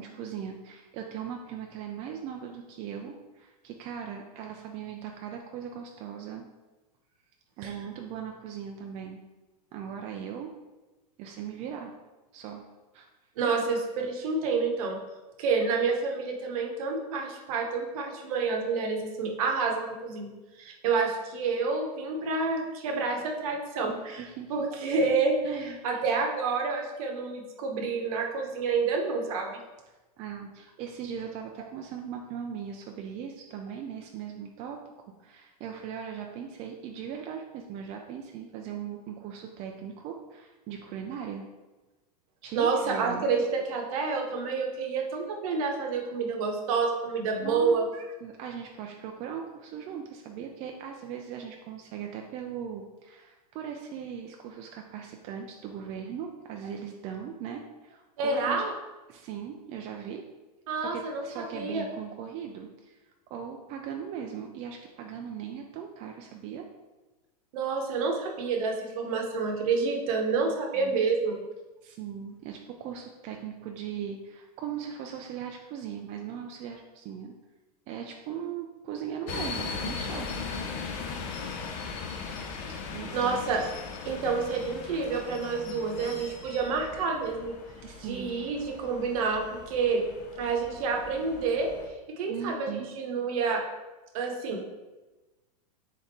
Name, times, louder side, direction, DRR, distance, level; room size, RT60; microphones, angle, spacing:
voice 1, 0.0-6.5 7.6-9.2 9.7-10.5 11.2-11.9 12.3-12.6 12.9-13.1 23.8-24.5 25.4-25.8 30.2-41.5 42.4-43.3 47.4-47.9 48.2-58.6 59.1-60.2 60.8-63.0 63.3-66.7 70.8-71.0 71.8-77.3 77.9-80.4 82.9-83.5 87.8-88.5 92.2-92.9, right 8 dB, 35° right, 2 dB, 0.4 m, -39 dB
voice 2, 13.4-15.0 15.4-24.2 24.5-29.6 42.5-48.0 58.2-58.7 60.7-61.2 61.5-61.8 67.5-71.4 83.1-83.7 84.0-87.5 88.0-90.0 90.4-91.7 92.1-93.6 94.1-94.7, right 4 dB, 60° right, 2 dB, 1.0 m, -28 dB
sound 1, 79.3-91.9, left 5 dB, 45° left, 0.6 m, -39 dB
3.6 x 3.5 x 4.0 m, 1.2 s
hypercardioid pair, 125°, 20 cm